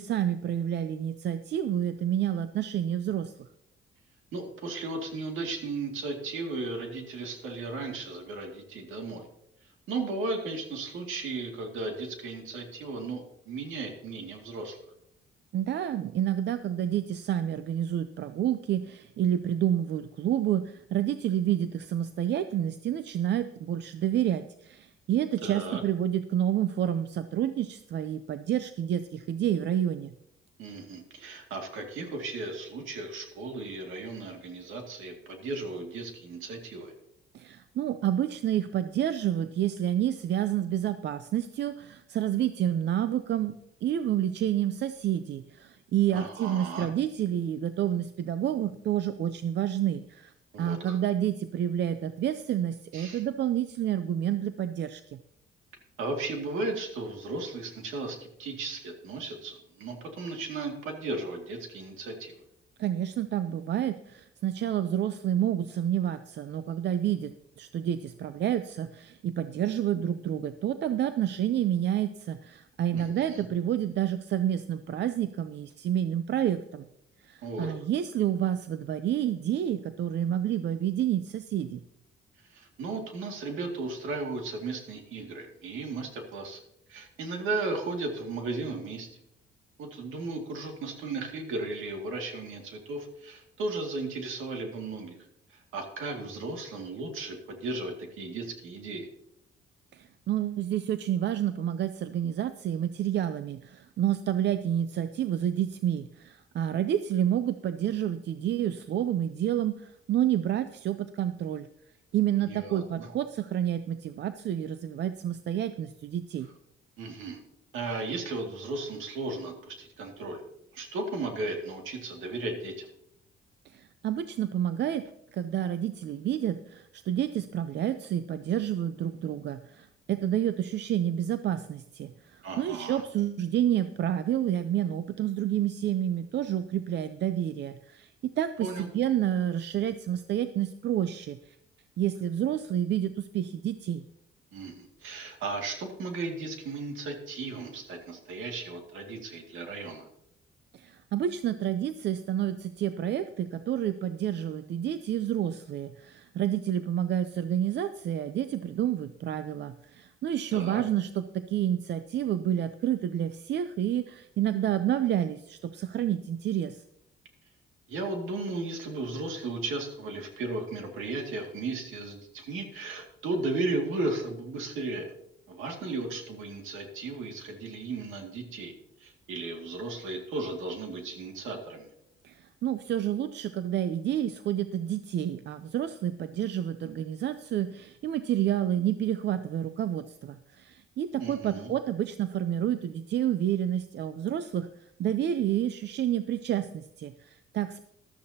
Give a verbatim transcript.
сами проявляли инициативу, и это меняло отношение взрослых? Ну, после вот неудачной инициативы родители стали раньше забирать детей домой. Но бывают, конечно, случаи, когда детская инициатива, ну, меняет мнение взрослых. Да, иногда, когда дети сами организуют прогулки или придумывают клубы, родители видят их самостоятельность и начинают больше доверять. И это часто Так. приводит к новым формам сотрудничества и поддержки детских идей в районе. Мгм. А в каких вообще случаях школы и районные организации поддерживают детские инициативы? Ну, обычно их поддерживают, если они связаны с безопасностью, с развитием навыков и вовлечением соседей. И активность Ага, родителей и готовность педагогов тоже очень важны. А вот как. когда дети проявляют ответственность, это дополнительный аргумент для поддержки. А вообще бывает, что взрослые сначала скептически относятся, но потом начинают поддерживать детские инициативы? Конечно, так бывает. Сначала взрослые могут сомневаться, но когда видят, что дети справляются и поддерживают друг друга, то тогда отношение меняется, а иногда это Мгм. приводит даже к совместным праздникам и семейным проектам. А Вот как. есть ли у вас во дворе идеи, которые могли бы объединить соседей? Ну вот у нас ребята устраивают совместные игры и мастер-классы. Иногда ходят в магазин вместе. Вот думаю, кружок настольных игр или выращивание цветов тоже заинтересовали бы многих. А как взрослым лучше поддерживать такие детские идеи? Ну, здесь очень важно помогать с организацией и материалами, но оставлять инициативу за детьми. А родители могут поддерживать идею словом и делом, но не брать все под контроль. Именно такой Ясно. подход сохраняет мотивацию и развивает самостоятельность у детей. Мгм. А если вот взрослым сложно отпустить контроль, что помогает научиться доверять детям? Обычно помогает, когда родители видят, что дети справляются и поддерживают друг друга. Это дает ощущение безопасности. Но еще Ага. обсуждение правил и обмен опытом с другими семьями тоже укрепляет доверие. И так Понял. постепенно расширять самостоятельность проще, если взрослые видят успехи детей. Мгм. А что помогает детским инициативам стать настоящей вот традицией для района? Обычно традицией становятся те проекты, которые поддерживают и дети, и взрослые. Родители помогают с организацией, а дети придумывают правила. Но еще Так. важно, чтобы такие инициативы были открыты для всех и иногда обновлялись, чтобы сохранить интерес. Я вот думаю, если бы взрослые участвовали в первых мероприятиях вместе с детьми, то доверие выросло бы быстрее. Важно ли вот, чтобы инициативы исходили именно от детей? Или взрослые тоже должны быть инициаторами? Ну, все же лучше, когда идеи исходят от детей, а взрослые поддерживают организацию и материалы, не перехватывая руководство. И такой Мгм. подход обычно формирует у детей уверенность, а у взрослых доверие и ощущение причастности. Так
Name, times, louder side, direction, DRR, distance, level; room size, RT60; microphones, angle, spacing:
voice 1, 0.0-3.3 15.5-30.1 37.3-50.3 50.6-55.2 62.8-76.9 77.2-81.8 99.9-111.7 112.1-116.5 123.7-125.0 125.3-141.6 142.0-144.0 150.7-166.8 182.2-194.7 195.0-197.8, right 11 dB, 60° right, 11 dB, 0.5 m, -29 dB
voice 2, 4.3-9.3 9.9-14.8 25.4-25.8 30.6-36.9 46.1-46.9 50.5-51.0 52.9-53.2 56.0-62.4 72.9-73.4 77.4-77.7 82.5-86.6 86.9-89.1 89.8-95.2 95.5-99.1 112.4-113.1 117.0-117.4 117.7-120.4 120.7-122.9 132.4-133.0 138.6-138.9 144.5-150.0 160.5-160.8 167.9-175.1 175.5-181.9 191.2-191.7, right 3 dB, 80° right, 3 dB, 2.3 m, -35 dB
14.5 x 12.5 x 2.8 m, 0.77 s
cardioid pair, 90°, 20 cm